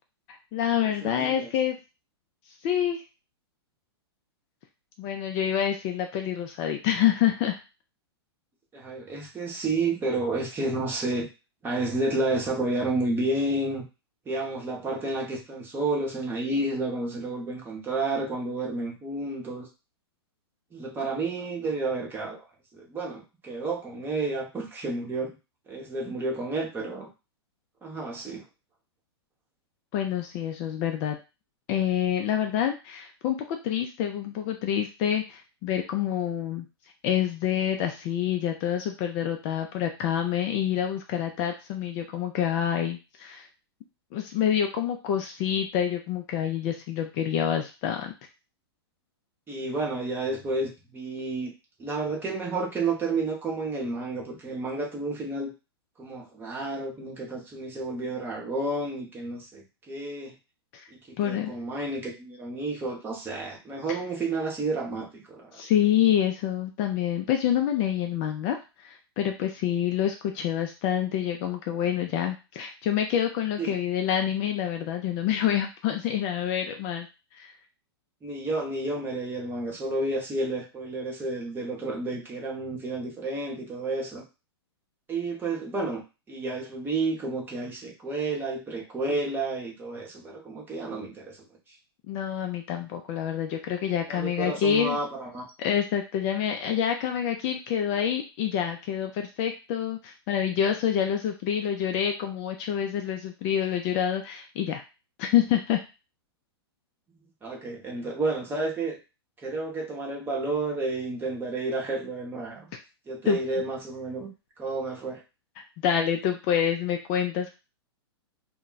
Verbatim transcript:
La ¿Qué verdad es opinas? que sí. Bueno, yo iba a decir la pelirrosadita. A ver, es que sí, pero es que no sé, a Sled la desarrollaron muy bien, digamos, la parte en la que están solos en la isla, cuando se lo vuelven a encontrar, cuando duermen juntos. La- Para mí debió haber quedado con Sled. Bueno, quedó con ella porque murió, Sled murió con él, pero, ajá, sí. Bueno, sí, eso es verdad. Eh, la verdad, fue un poco triste, fue un poco triste ver cómo es de así, ya toda súper derrotada por Akame, y ir a buscar a Tatsumi, y yo como que, ay, pues me dio como cosita, y yo como que, ay, ella sí lo quería bastante. Y bueno, ya después vi, la verdad que mejor que no terminó como en el manga, porque en el manga tuvo un final como raro, como que Tatsumi se volvió dragón y que no sé qué, y que Por, quedó con Mine y que tuvieron hijos, no sé, mejor un final así dramático, la verdad. sí, eso también. Pues yo no me leí el manga, pero pues sí lo escuché bastante. Y yo como que bueno, ya, yo me quedo con lo que vi del anime y la verdad yo no me voy a poner a ver más. Ni yo, ni yo me leí el manga, solo vi así el spoiler ese del, del otro, de que era un final diferente y todo eso. Y pues bueno, y ya después vi como que hay secuela y precuela y todo eso, pero como que ya no me interesa mucho. No, a mí tampoco, la verdad. Yo creo que ya Ya mi Kame ga corazón no Kill, daba para más. exacto, ya me, ya Kame ga Kill quedó ahí y ya, quedó perfecto, maravilloso, ya lo sufrí, lo lloré como ocho veces, lo he sufrido, lo he llorado y ya. Ok, entonces, bueno, ¿sabes qué? Creo que tomaré el valor e intentaré ir a verlo de nuevo. Yo te Tú, diré más o menos cómo me fue. dale, tú puedes, me cuentas.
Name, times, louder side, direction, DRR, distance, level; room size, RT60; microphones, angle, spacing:
voice 1, 0.3-1.8 2.6-3.0 5.0-7.6 29.9-31.2 31.7-36.7 37.0-43.4 44.1-48.1 60.7-60.9 61.2-61.5 65.5-77.1 77.4-77.5 92.1-95.0 95.6-104.8 105.2-105.8 113.2-113.4 115.8-117.5, left 9 dB, 35° left, 5 dB, 0.4 m, -27 dB
voice 2, 1.0-1.5 8.7-11.3 11.6-13.8 14.3-19.7 20.7-22.4 22.7-25.3 25.7-27.1 27.8-28.4 49.5-51.5 51.8-55.5 56.0-60.3 61.1-65.6 73.6-73.8 78.2-84.2 85.1-86.0 86.3-91.4 94.1-95.4 107.4-109.0 109.4-112.7 113.1-114.3 114.6-115.2, right 2 dB, 15° right, -2 dB, 0.9 m, -31 dB
2.2 x 2.1 x 3.8 m, 0.29 s
hypercardioid pair, 130°, 14 cm